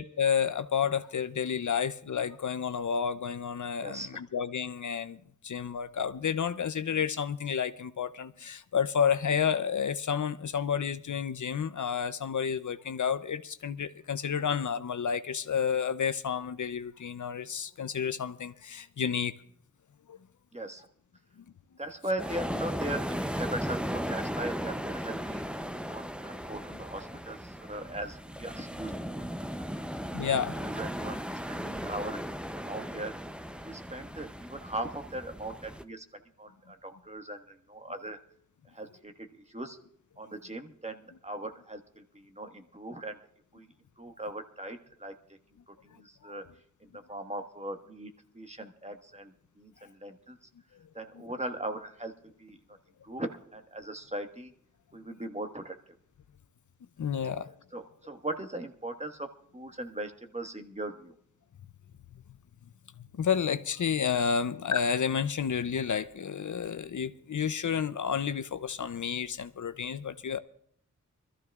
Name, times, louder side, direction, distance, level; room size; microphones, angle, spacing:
voice 1, 0.0-19.3 20.1-20.2 30.1-30.6 46.2-46.3 51.1-51.2 57.0-57.5 63.1-70.4, left 7 dB, 70° left, 0.5 m, -30 dB
voice 2, 20.5-20.9 21.8-25.5 25.9-29.2 29.8-29.9 30.3-32.2 32.5-33.1 33.5-36.0 36.4-38.2 38.7-39.1 39.5-39.8 40.2-43.2 43.5-43.7 44.0-45.2 45.8-46.4 47.1-48.1 48.3-50.4 50.9-52.1 52.4-52.6 53.0-54.5 54.9-55.7 57.7-59.3 59.5-61.1, right 1 dB, 20° right, 1.4 m, -39 dB
sound 1, 22.2-35.8, equal, 5° right, 0.6 m, -36 dB
25.0 x 14.0 x 2.4 m
wide cardioid pair, 50°, 31 cm